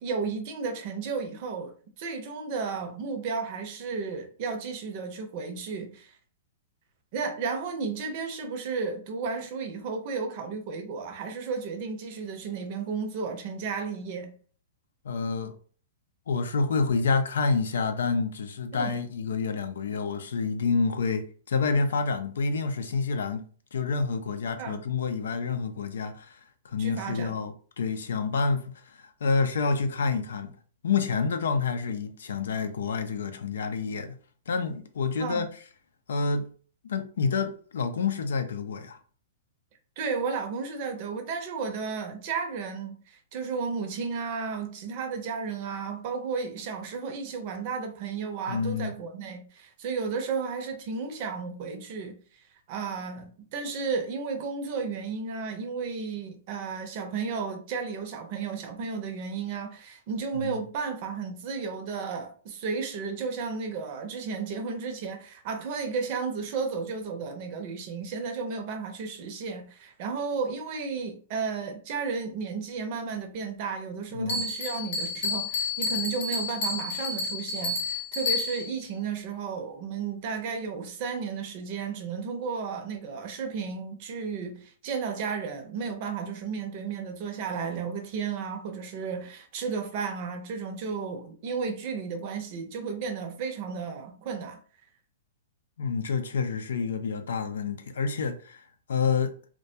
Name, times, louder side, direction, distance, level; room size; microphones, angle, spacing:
voice 1, 0.0-6.2 7.1-14.4 18.7-19.0 24.6-24.8 26.8-27.4 35.2-35.5 40.0-52.2 52.7-94.6, right 5 dB, 50° right, 0.6 m, -33 dB
voice 2, 15.0-15.5 16.3-23.4 23.7-26.4 26.6-30.6 30.8-34.2 34.5-35.5 36.1-36.5 36.8-39.0 48.5-48.9 60.3-60.6 74.1-74.5 95.8-99.4, left 4 dB, 80° left, 0.4 m, -28 dB
Bell, 74.3-78.8, left 3 dB, 55° left, 0.8 m, -30 dB
2.2 x 2.2 x 2.7 m
hypercardioid pair, 130°, 0 cm